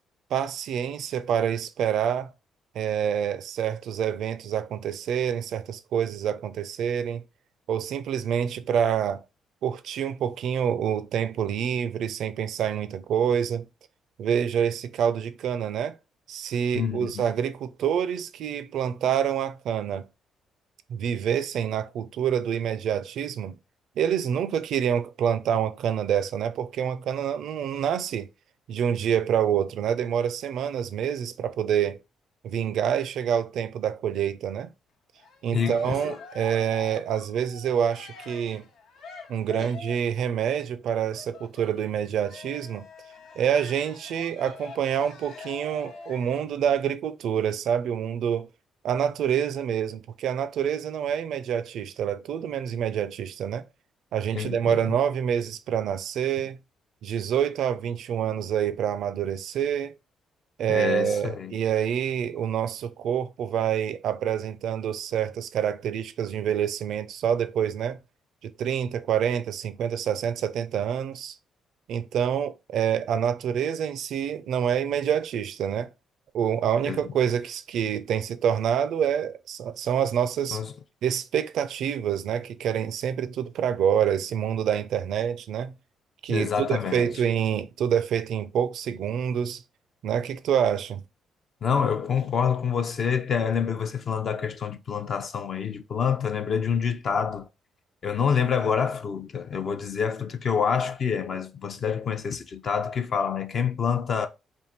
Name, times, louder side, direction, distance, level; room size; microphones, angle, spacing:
voice 1, 0.3-2.3 2.7-7.2 7.7-9.2 9.6-13.7 14.2-16.0 16.3-20.1 20.9-23.5 24.0-28.3 28.7-32.0 32.4-34.7 35.4-38.6 39.3-42.8 43.4-48.5 48.8-53.7 54.1-56.6 57.0-59.9 60.6-68.0 68.4-71.4 71.9-75.9 76.3-80.6 81.0-85.7 86.2-89.6 90.0-91.0, right 8 dB, 75° right, 0.4 m, -27 dB
voice 2, 16.8-17.2 35.5-36.2 39.6-39.7 54.3-54.8 60.7-61.5 76.9-77.1 80.5-80.7 86.3-87.1 91.6-97.5 98.0-104.3, left 7 dB, 55° left, 0.5 m, -27 dB
Cheering, 35.2-40.2 40.9-46.5, left 4 dB, 85° left, 0.8 m, -45 dB
3.6 x 2.6 x 4.2 m
cardioid pair, 90°, 0 cm